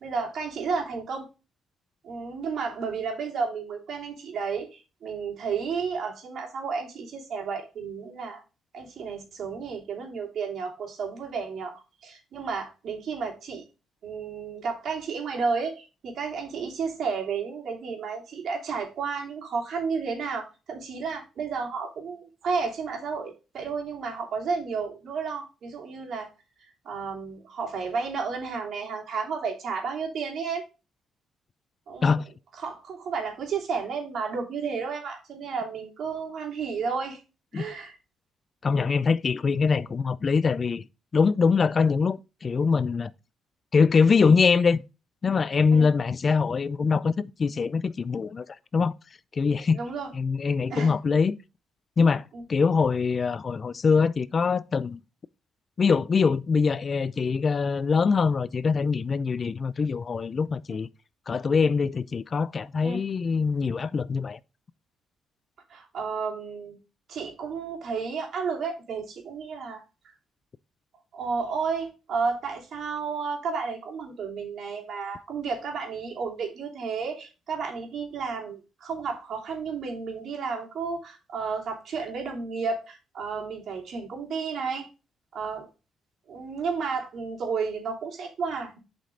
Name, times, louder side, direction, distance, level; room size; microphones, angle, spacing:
voice 1, 0.0-1.3 2.0-8.4 8.7-13.6 14.0-26.3 26.6-30.6 31.9-32.2 32.6-37.2 37.5-38.0 38.7-38.8 45.7-45.8 49.7-50.1 50.7-50.9 52.3-52.4 60.7-60.8 62.8-63.0 65.7-66.8 67.1-69.8 71.1-84.9 85.3-85.6 86.3-88.8, right 5 dB, 65° right, 2.8 m, -32 dB
voice 2, 38.6-40.8 41.1-43.1 43.7-44.8 45.2-48.5 48.7-48.9 49.3-49.8 50.1-51.4 52.0-52.2 52.5-55.0 55.8-60.9 61.3-64.4, left 5 dB, 40° left, 0.4 m, -23 dB
7.3 x 5.2 x 3.8 m
cardioid pair, 90°, 0 cm